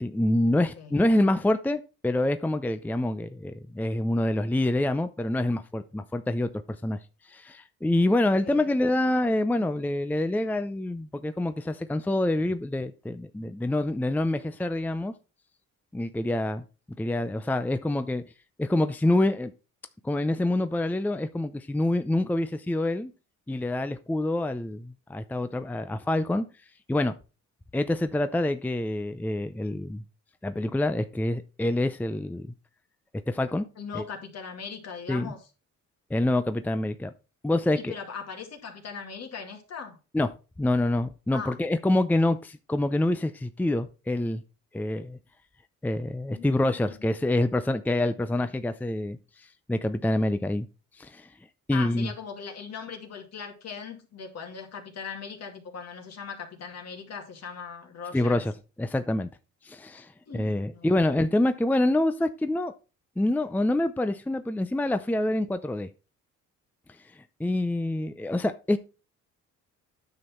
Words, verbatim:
no es, no es el más fuerte, pero es como que, digamos, que es uno de los líderes, digamos, pero no es el más fuerte, más fuerte hay otros personajes. Y bueno, el tema que le da, eh, bueno, le, le delega, el, porque es como que ya se cansó de vivir, de, de, de, de, no, de no envejecer, digamos, y quería, quería, o sea, es como que, es como que si no hubiese, como en ese mundo paralelo, es como que si no, nunca hubiese sido él, y le da el escudo al, a esta otra, a, a Falcon, y bueno, este se trata de que eh, el, la película es que él es el, este Falcon. El nuevo eh, Capitán América, digamos. Sí, el nuevo Capitán América. ¿Vos sabés sí, que... ¿Pero aparece Capitán América en esta? No, no, no, no, no ah. porque es como que no, como que no hubiese existido el eh, eh, Steve Rogers, que es, es el, perso que es el personaje que hace de Capitán América ahí. Y... Ah, sería como que el nombre tipo el Clark Kent de cuando es Capitán América, tipo cuando no se llama Capitán América, se llama Rogers. Steve Rogers, exactamente. Eh, y bueno, el tema es que, bueno, no, sabes que no, no, no me pareció una película, encima la fui a ver en cuatro D. Y, o sea, es,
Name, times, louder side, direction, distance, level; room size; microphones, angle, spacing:
voice 1, 0.0-6.5 6.8-7.0 7.2-15.1 15.9-16.6 17.0-18.2 18.6-19.5 20.0-23.1 23.5-26.5 26.9-27.1 27.7-30.0 30.4-32.5 33.3-33.7 33.9-34.0 35.1-35.3 36.1-37.1 37.4-37.9 40.1-40.3 40.6-44.4 44.7-45.2 45.8-50.7 50.9-51.3 51.7-52.1 58.1-58.5 58.8-59.3 59.6-62.7 63.2-65.9 66.9-68.8, left 1 dB, 5° left, 0.5 m, -26 dB
voice 2, 8.2-8.7 33.8-35.4 37.8-40.0 41.3-41.6 46.3-47.0 51.7-58.4 60.3-61.1, left 6 dB, 55° left, 2.4 m, -40 dB
9.7 x 6.2 x 4.3 m
cardioid pair, 90°, 30 cm